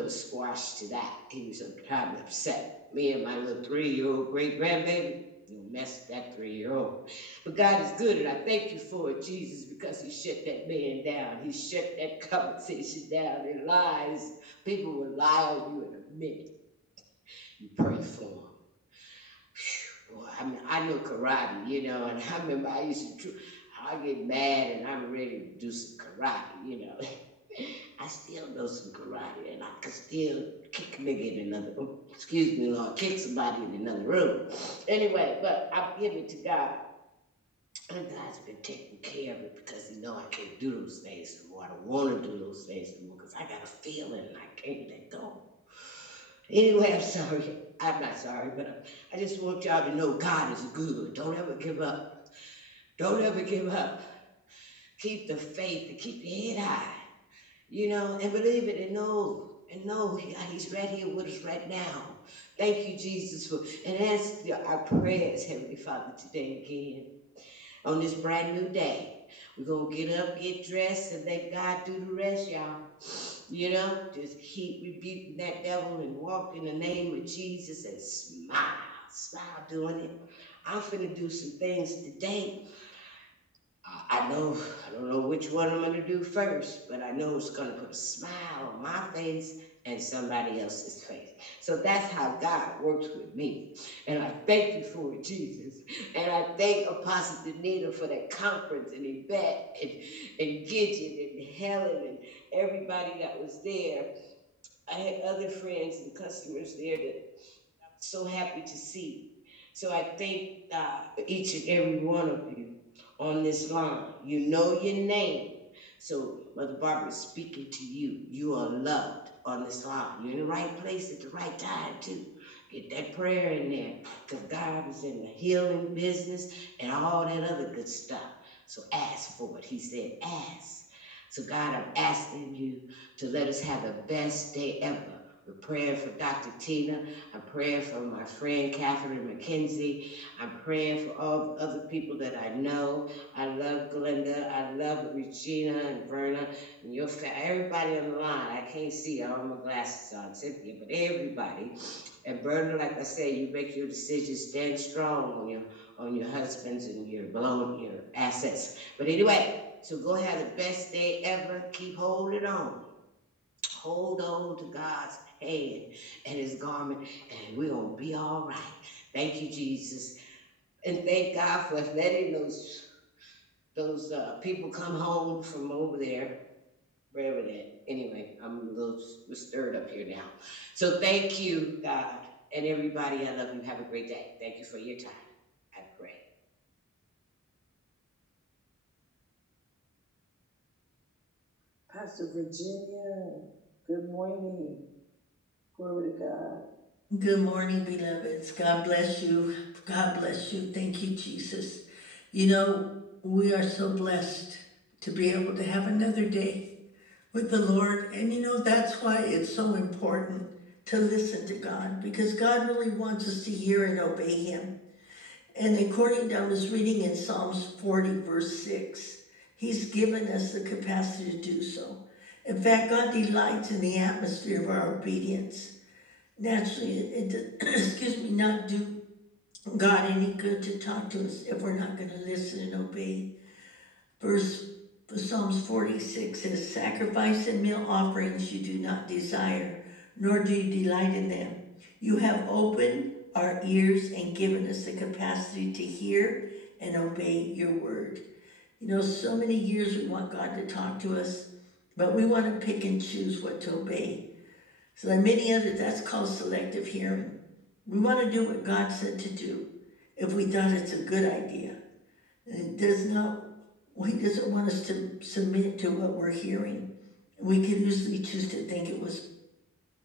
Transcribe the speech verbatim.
Squash to that. He was kind of upset. Me and my little three-year-old great-grandbaby, you messed that three-year-old. But God is good, and I thank you for it, Jesus, because he shut that man down. He shut that conversation down. And lies, people will lie on you in a minute. You pray for them. Boy, I mean, I know karate, you know, and I remember I used to, I get mad and I'm ready to do some karate, you know. I still know some karate, and I can still kick a nigga in another room. Excuse me, Lord, kick somebody in another room. Anyway, but I give it to God. And God's been taking care of it because he know I can't do those things anymore. I don't want to do those things anymore because I got a feeling and I can't let go. Anyway, I'm sorry. I'm not sorry, but I, I just want y'all to know God is good. Don't ever give up. Don't ever give up. Keep the faith and keep your head high. You know, and believe it and know, and know he's right here with us right now. Thank you, Jesus, for, and answer our prayers, Heavenly Father, today again. On this brand new day, we're going to get up, get dressed, and let God do the rest, y'all. You know, just keep rebuking that devil and walk in the name of Jesus and smile. Smile doing it. I'm finna do some things today. I know, I don't know which one I'm gonna do first, but I know it's gonna put a smile on my face and somebody else's face. So that's how God works with me. And I thank you for it, Jesus. And I thank Apostle Danita for that conference, and Yvette and, and Gidget and Helen and everybody that was there. I had other friends and customers there that I'm so happy to see. So I thank uh, each and every one of you on this line. You know your name. So Mother Barbara is speaking to you. You are loved on this line. You're in the right place at the right time too. Get that prayer in there, because God is in the healing business and all that other good stuff. So ask for it. He said ask. So God, I'm asking you to let us have the best day ever. We're praying for Doctor Tina. I'm praying for my friend Catherine McKenzie. I'm praying for all the other people that I know. I love Glenda. I love Regina and Verna and your fa- everybody on the line. I can't see. I don't have my glasses on, Cynthia, but everybody. And Verna, like I say, you make your decisions. Stand strong on your on your husbands and your blown your assets. But anyway, so go have the best day ever. Keep holding on. Hold on to God's hand and his garment, and we're going to be all right. Thank you, Jesus. And thank God for letting those those uh, people come home from over there, wherever that. Anyway, I'm a little stirred up here now. So thank you, God, and everybody. I love you. Have a great day. Thank you for your time. I pray. Pastor Virginia, good morning. Glory to God. Good morning, beloveds. God bless you. God bless you. Thank you, Jesus. You know, we are so blessed to be able to have another day with the Lord. And you know, that's why it's so important to listen to God, because God really wants us to hear and obey him. And according to, I was reading in Psalms forty, verse six, he's given us the capacity to do so. In fact, God delights in the atmosphere of our obedience. Naturally, it, it excuse me, not do God any good to talk to us if we're not going to listen and obey. Verse Psalms forty-six says, "Sacrifice and meal offerings you do not desire, nor do you delight in them. You have opened our ears and given us the capacity to hear and obey your word." You know, so many years we want God to talk to us, but we want to pick and choose what to obey. So like many others, that's called selective hearing. We want to do what God said to do if we thought it's a good idea. And it does not, well, he doesn't want us to submit to what we're hearing. We can usually choose to think it was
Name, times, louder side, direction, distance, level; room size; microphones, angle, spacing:
voice 1, 0.0-2.6 2.9-5.1 5.5-16.4 17.3-18.5 18.9-27.2 27.5-30.4 30.7-36.8 37.9-38.8 39.0-45.3 45.7-47.5 47.8-52.0 52.3-54.2 54.5-57.1 57.3-59.4 59.7-67.0 67.4-83.3 83.8-89.5 89.8-104.3 104.9-107.1 107.4-107.6 108.0-109.1 109.5-110.4 110.7-112.7 113.0-119.1 119.4-135.2 135.6-159.5 159.8-162.8 163.6-165.1 165.4-170.4 170.8-172.9 173.2-173.4 173.8-176.3 177.1-182.2 182.5-185.2 185.7-186.2, right 1 dB, 40° right, 3.6 m, -32 dB
voice 2, 191.9-193.5 193.9-194.8 195.8-196.6, right 1 dB, 10° right, 1.8 m, -36 dB
voice 3, 197.1-202.9 203.2-204.6 205.0-206.6 207.3-210.4 210.9-214.7 215.0-219.1 219.6-225.7 226.4-228.9 229.6-233.2 233.5-233.9 234.2-234.6 235.1-243.1 243.3-248.1 248.8-251.4 252.0-254.2 255.0-257.3 257.9-259.6 260.2-261.8 262.5-263.5 263.9-266.8 267.4-269.2, left 1 dB, 40° left, 5.1 m, -29 dB
14.5 x 14.0 x 2.3 m
head